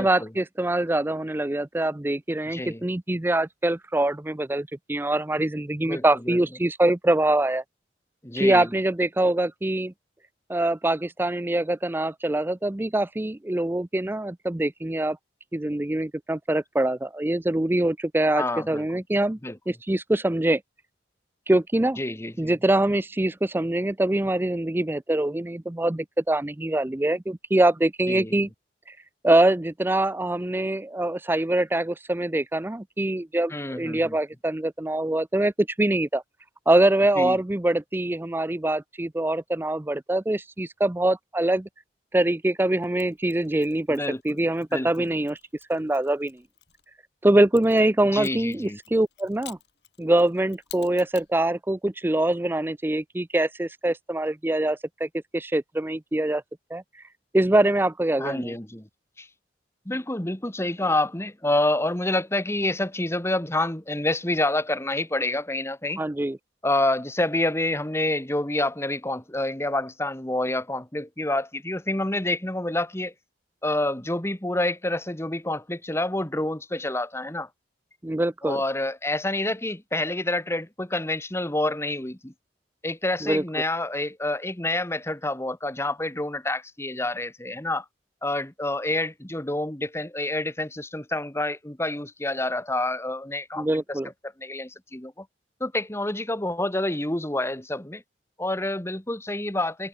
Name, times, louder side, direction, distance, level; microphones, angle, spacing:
voice 1, 0.0-7.6 8.4-9.9 10.5-15.2 15.5-19.4 19.7-20.6 21.5-22.0 22.4-28.5 29.2-36.2 36.7-41.7 42.1-45.4 45.7-46.4 47.2-49.6 50.0-56.4 56.7-56.8 57.3-58.5 66.0-66.4 78.0-78.6 83.2-83.4 93.6-94.1, right 1 dB, 10° right, 0.5 m, -24 dB
voice 2, 2.5-2.8 5.8-6.4 8.2-8.7 18.3-18.8 19.4-19.6 22.0-22.5 28.1-28.4 33.5-34.1 37.2-37.4 43.9-44.4 44.7-45.1 48.1-48.8 58.2-58.9 59.2-59.3 59.8-66.0 66.6-73.1 73.6-77.5 78.4-82.3 82.8-87.8 88.2-94.0 94.4-95.2 95.6-98.0 98.4-99.9, left 1 dB, 15° left, 1.7 m, -28 dB
Mechanisms, 43.0-46.8 47.5-51.4, left 12 dB, 70° left, 4.9 m, -50 dB
head